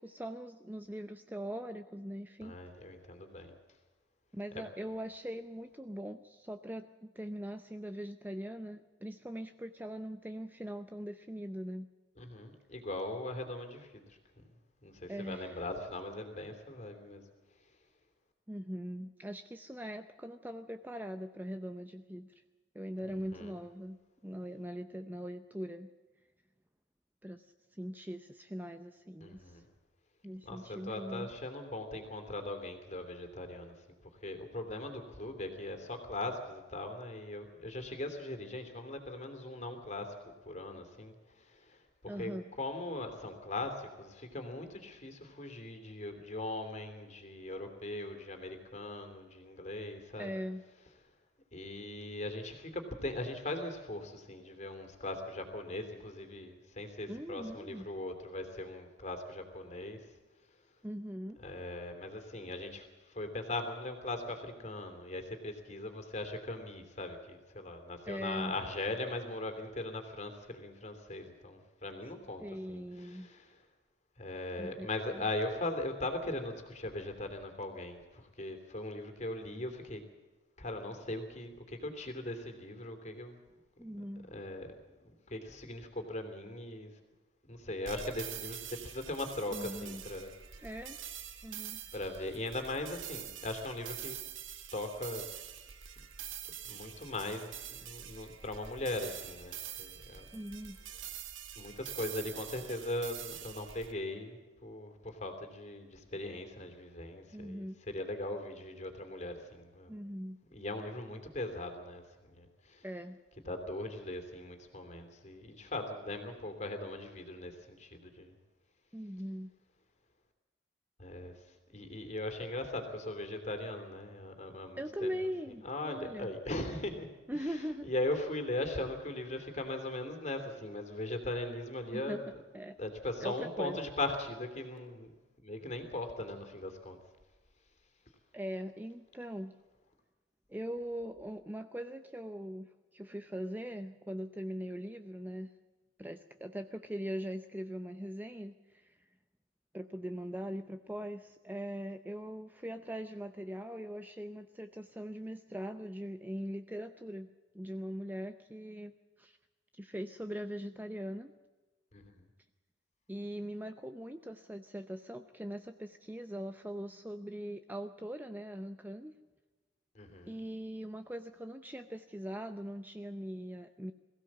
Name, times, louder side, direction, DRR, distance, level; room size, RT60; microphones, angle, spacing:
voice 1, 0.0-2.6 4.3-11.9 15.1-15.6 18.5-22.3 22.7-24.0 24.2-25.9 27.2-29.6 30.2-31.3 42.1-42.5 50.2-50.6 57.1-57.9 60.8-61.4 68.1-68.5 72.4-73.3 74.6-75.2 83.8-84.3 89.5-90.0 90.6-91.0 91.4-91.8 100.3-100.8 107.3-107.8 109.9-110.4 112.8-113.2 118.9-119.5 124.8-126.3 127.3-127.9 131.9-132.2 132.5-132.8 133.2-133.8 138.3-139.6 140.5-145.5 146.0-149.0 149.7-157.3 157.5-158.9 159.2-159.4 159.7-161.3 163.1-169.1 170.3-173.9, equal, 10° right, 8 dB, 0.6 m, -41 dB
voice 2, 2.4-3.5 4.5-4.6 12.2-14.5 14.8-17.2 23.3-23.5 29.2-29.7 30.4-33.7 34.2-40.2 40.4-42.3 42.6-50.3 51.5-60.1 61.4-73.6 74.2-80.0 80.6-83.4 83.8-84.0 84.3-84.7 85.0-86.9 87.5-90.7 91.9-94.2 94.7-95.3 96.4-100.2 101.6-109.9 110.5-112.9 113.4-118.3 121.0-121.4 121.7-125.1 125.6-127.1 127.5-127.6 127.8-132.3 132.8-135.1 135.4-137.0 161.9-162.3 169.9-170.3, left 2 dB, 35° left, 6 dB, 3.1 m, -40 dB
sound 1, 87.9-103.9, right 10 dB, 75° right, 1.6 m, -45 dB
22.0 x 16.0 x 7.5 m, 1.2 s
head